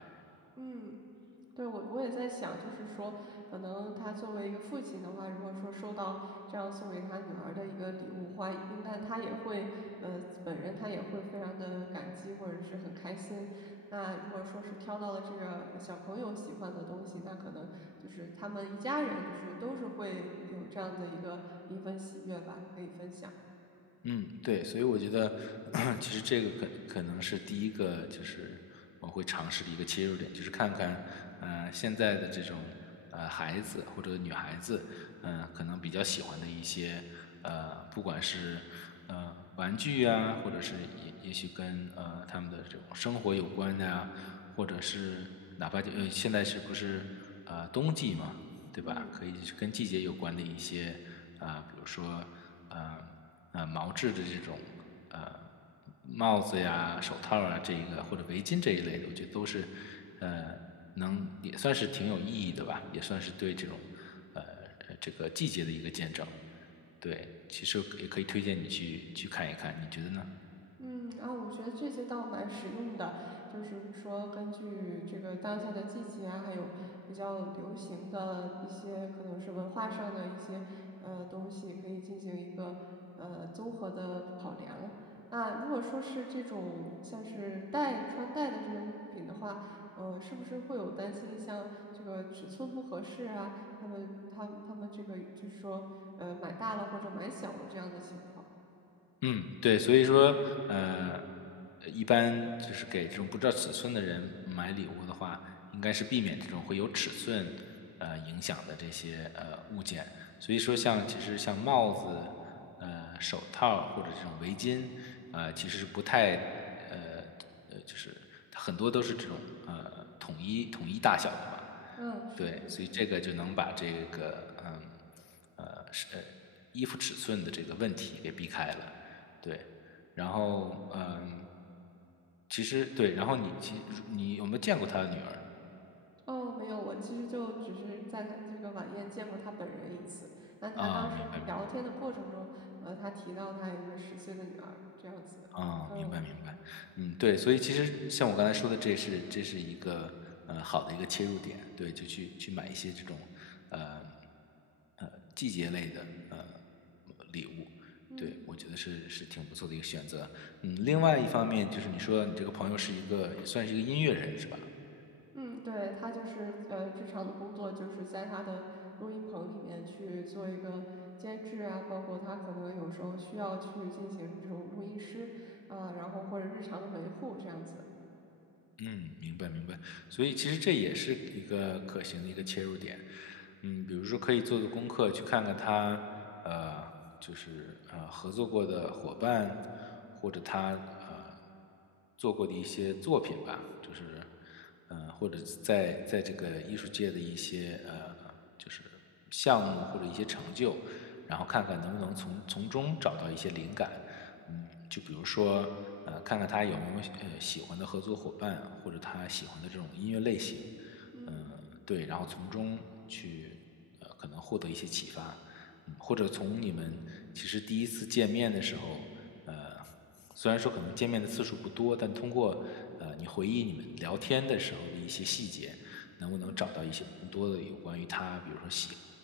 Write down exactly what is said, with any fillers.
嗯，对，我我也在想，就是说，可能他作为一个父亲的话，如果说收到这样送给他女儿的一个礼物话，应该他也会呃，本人他也会非常地感激或者是很开心。那如果说是挑到了这个小朋友喜欢的东西，那可能就是他们一家人就是都是会有这样的一个一份喜悦吧，可以分享。嗯，对，所以我觉得其实这个可可能是第一个就是我会尝试的一个切入点，就是看看，呃，现在的这种，呃，孩子或者女孩子，呃，可能比较喜欢的一些，呃，不管是，呃，玩具呀，或者是也也许跟，呃，他们的这种生活有关的呀，或者是哪怕就呃，现在是不是，呃，冬季嘛，对吧？可以是跟季节有关的一些，啊，比如说，呃，呃，毛质的这种，呃，帽子呀、手套啊这个或者围巾这一类的，我觉得都是，呃，能也算是挺有意义的吧，也算是对这种，呃，这个季节的一个见证。对，其实也可以推荐你去去看一看，你觉得呢？嗯，啊，我觉得这些倒蛮实用的。就是说根据这个当下的季节啊，还有比较流行的一些可能是文化上的一些，呃，东西，可以进行一个，呃，综合的考量。那如果说是这种像是戴穿戴的这种物品的话，呃，是不是会有担心像这个尺寸不合适啊，他们他他们这个就是说，呃，买大了或者买小了这样的情况？嗯，对，所以说，呃，一般就是给这种不知道尺寸的人买礼物的话，应该是避免这种会有尺寸，呃，影响的这些，呃，物件。所以说像其实像帽子，呃，手套或者这种围巾，呃，其实是不太呃，呃，就是很多都是这种，呃，统一统一大小的嘛。嗯，是对，所以这个就能把这个，嗯，呃，是呃，衣服尺寸的这个问题给避开了，对。然后，嗯，其实对，然后你其你有没有见过他的女儿？哦，没有，我其实就只是在他这个晚宴见过他本人一次。那他当啊，时明白明白。聊天的过程中，呃，他提到他有一个十岁的女儿，这样子，啊，明白嗯。明白。嗯，对，所以其实像我刚才说的，这是这是一个，呃，好的一个切入点，对，就去去买一些这种，呃，呃，季节类的，呃，礼物，对，嗯。我觉得是是挺不错的一个选择。嗯，另外一方面就是你说你这个朋友是一个也算是一个音乐人是吧？嗯，对，他就是，呃，日常的工作就是在他的录音棚里面去做一个监制啊，包括他可能有时候需要去进行这种录音师，啊，然后或者日常的维护这样子。嗯，明白明白。所以其实这也是一个可行的一个切入点。嗯，比如说可以做做功课，去看看他，呃，就是，呃，合作过的伙伴，或者他，呃，做过的一些作品吧，就是，呃，或者在在这个艺术界的一些，呃，就是项目或者一些成就，然后看看能不能从从中找到一些灵感。嗯，就比如说，呃，看看他有没有，呃，喜欢的合作伙伴，或者他喜欢的这种音乐类型。嗯，嗯。对，然后从中去，呃，可能获得一些启发。嗯，或者从你们其实第一次见面的时候，呃，虽然说可能见面的次数不多，但通过，呃，你回忆你们聊天的时候的一些细节，能不能找到一些更多的有关于他，比如说喜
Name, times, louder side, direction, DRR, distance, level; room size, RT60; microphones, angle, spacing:
voice 1, 0.6-1.0 1.6-23.3 45.9-46.1 48.8-49.1 70.8-82.8 83.2-98.2 110.7-110.9 122.0-123.0 136.3-144.7 145.0-145.3 145.9-146.2 158.1-158.4 165.3-177.8 180.2-180.3 211.1-211.4 226.4-226.8, equal, 10° right, 1 dB, 1.5 m, -41 dB
voice 2, 24.0-32.7 33.1-45.3 45.6-48.4 48.7-53.1 53.5-54.6 55.1-55.4 56.0-60.6 61.0-66.3 67.0-70.3 99.2-101.2 101.8-107.5 108.0-116.4 116.8-117.3 117.7-121.6 121.8-122.0 122.4-125.0 125.6-126.2 126.7-131.4 132.5-135.4 140.8-141.5 145.5-154.1 155.0-155.1 155.4-156.5 157.1-157.9 158.2-164.7 178.8-186.9 187.2-191.3 192.2-198.3 198.7-198.8 199.3-205.7 206.1-211.6 211.9-212.8 213.1-213.6 214.0-219.0 219.5-219.9 220.4-228.9, left 9 dB, 85° left, 10 dB, 0.7 m, -35 dB
23.0 x 15.5 x 3.5 m, 2.9 s
wide cardioid pair, 150°, 40 cm